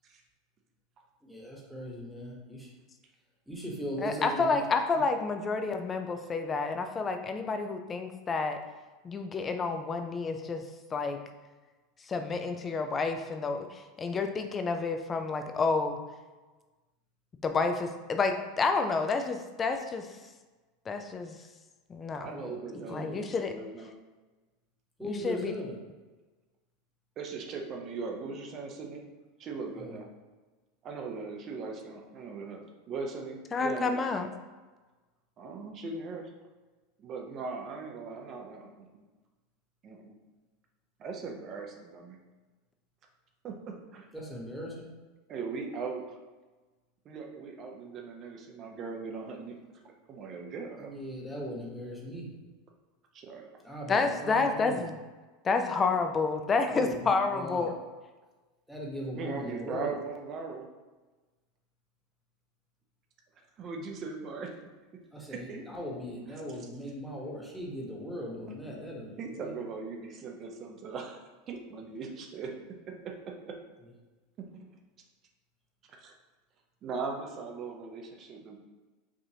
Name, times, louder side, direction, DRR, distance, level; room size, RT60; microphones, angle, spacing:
voice 1, 1.2-2.7 3.5-4.6 22.3-23.2 25.0-25.7 29.8-29.9 44.1-44.9 50.8-52.3 53.6-54.8 56.7-57.7 58.7-59.9 65.1-69.5, equal, ahead, -3 dB, 1.2 m, -39 dB
voice 2, 4.0-8.6 9.0-10.6 10.9-11.2 12.1-16.0 17.4-20.1 20.9-21.4 21.9-22.3 22.9-23.5 25.0-25.5 33.5-34.3 53.9-55.0 55.4-57.7, left 4 dB, 25° left, 6 dB, 0.4 m, -29 dB
voice 3, 22.2-23.9 27.2-29.0 29.4-30.1 30.8-34.0 35.4-36.3 37.0-38.9 39.8-40.2 41.0-42.2 43.4-44.1 45.3-46.2 47.0-49.6 49.8-50.9 53.1-53.5 59.1-60.6 63.6-64.7 65.3-65.6 66.3-66.7 69.2-71.2 71.5-72.5 72.9-73.6 74.4-74.7 75.9-76.1 76.8-78.6, right 4 dB, 40° right, 2 dB, 0.7 m, -39 dB
4.8 x 2.5 x 2.8 m, 1.2 s
hypercardioid pair, 100°, 0 cm